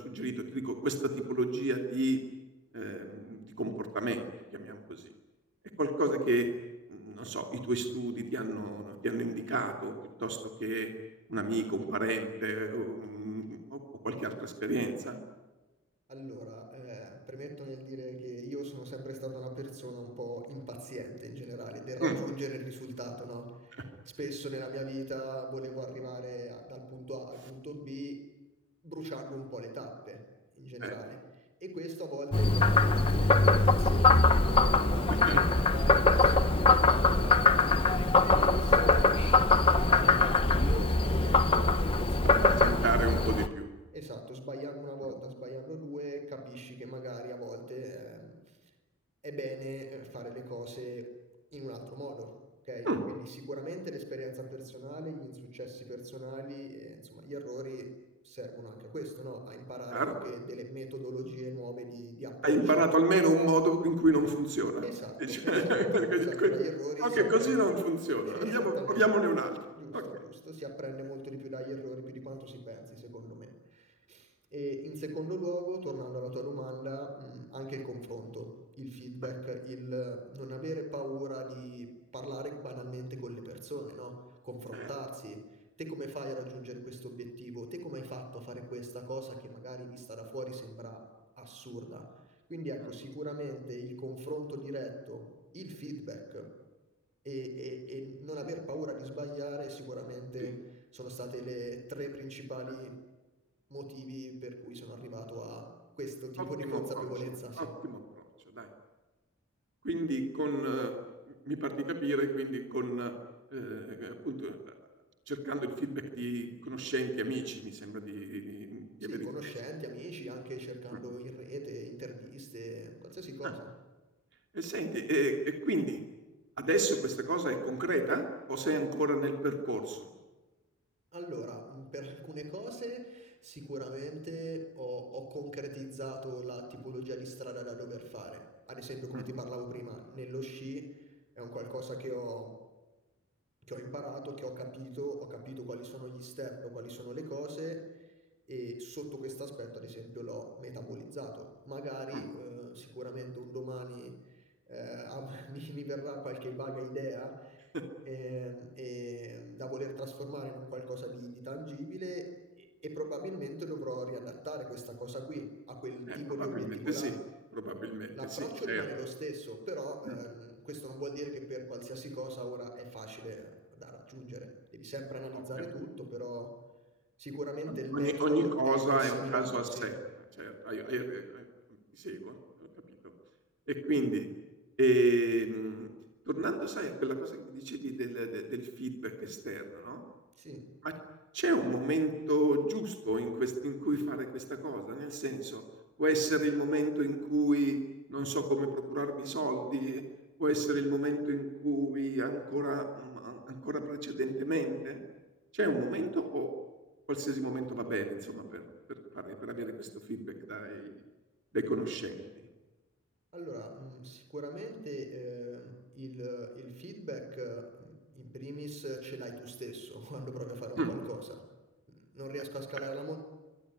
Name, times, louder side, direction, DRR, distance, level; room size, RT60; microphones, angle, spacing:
voice 1, 0.0-2.2 2.7-4.3 4.5-5.1 5.8-6.5 6.9-9.9 10.2-10.9 11.3-13.8 14.0-15.2 22.0-22.2 30.8-30.9 35.1-35.6 42.4-43.7 52.8-53.0 59.9-60.1 62.4-64.9 65.2-66.5 67.0-69.6 69.9-70.0 84.7-84.9 100.4-100.6 106.4-107.0 107.6-108.0 108.5-108.7 109.8-111.0 111.5-113.1 113.5-114.7 115.3-119.3 123.4-123.5 124.5-126.0 126.6-130.1 139.1-139.2 152.1-152.2 157.7-157.8 166.1-167.1 167.5-168.8 170.1-170.2 177.7-179.9 180.4-181.4 182.0-182.7 183.0-183.1 183.7-184.3 184.8-185.9 186.3-190.0 190.8-190.9 191.3-195.6 196.0-197.8 198.1-200.0 200.4-205.0 205.5-206.5 207.1-208.6 209.1-210.9 211.5-212.1 220.8-220.9, right 1 dB, 60° right, 4 dB, 2.8 m, -31 dB
voice 2, 16.1-23.9 24.2-28.2 28.8-30.2 30.5-31.2 31.6-35.2 35.7-42.8 43.9-48.3 49.2-51.0 51.5-52.3 52.6-57.9 58.2-62.8 64.8-67.6 68.3-69.0 69.8-78.5 78.8-81.9 82.1-84.1 84.4-85.4 85.8-91.0 91.4-92.0 92.5-96.5 97.2-102.9 103.7-105.6 105.9-107.7 119.0-123.7 131.1-138.4 138.7-140.8 141.4-142.5 143.7-147.8 148.5-154.1 154.7-157.6 158.0-162.2 162.6-167.1 168.1-176.5 177.2-179.9 190.4-190.6 213.3-221.4 221.9-223.2, right 1 dB, 35° right, 6 dB, 4.7 m, -41 dB
Frog, 32.3-43.5, left 3 dB, 25° left, 1.2 m, -23 dB
24.5 x 23.5 x 9.7 m, 1.1 s
head